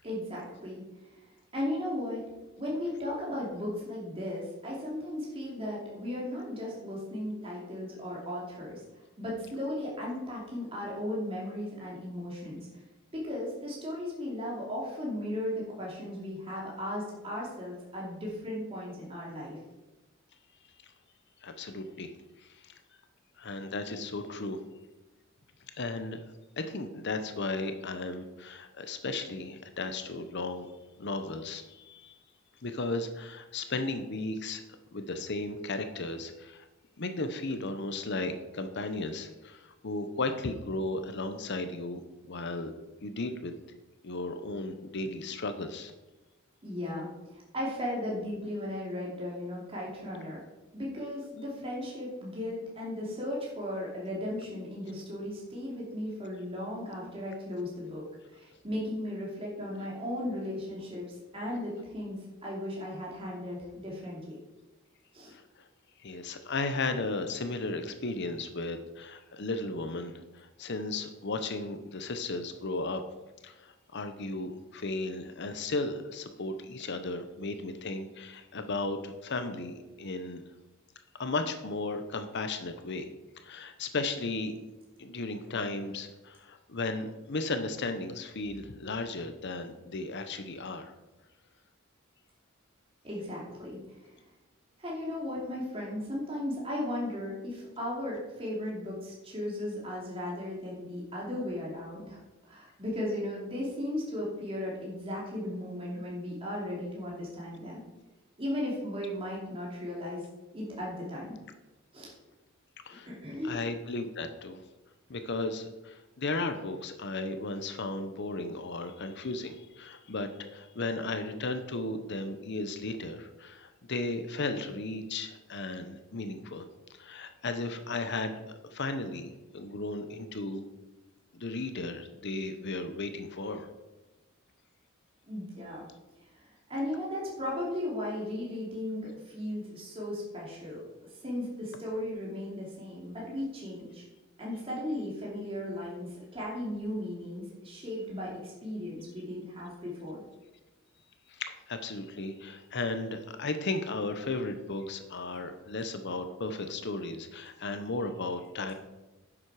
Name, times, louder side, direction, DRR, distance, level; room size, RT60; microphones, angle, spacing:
voice 1, 0.0-1.2 1.5-2.2 2.6-8.8 9.2-12.8 13.1-19.6 46.6-47.1 47.3-50.4 50.7-58.0 58.3-61.0 61.3-64.4 65.1-65.3 93.0-94.1 94.8-102.2 102.5-107.8 108.4-110.2 110.5-111.4 111.9-112.1 113.1-113.6 135.3-135.9 136.3-140.8 141.1-144.0 144.4-150.2, left 1 dB, 25° right, -4 dB, 2.8 m, -36 dB
voice 2, 21.4-22.1 22.6-22.7 23.4-24.6 25.8-26.2 26.6-30.7 31.0-32.2 32.6-34.6 34.9-36.7 37.0-42.7 43.0-43.5 44.0-45.9 65.3-65.4 66.0-73.0 73.4-80.4 81.2-83.1 83.4-84.5 85.0-90.9 112.9-113.1 113.4-114.6 115.1-126.7 127.0-130.6 131.3-133.7 151.3-158.7, left 2 dB, 55° left, 8 dB, 0.9 m, -35 dB
10.5 x 7.5 x 4.8 m, 1.1 s
head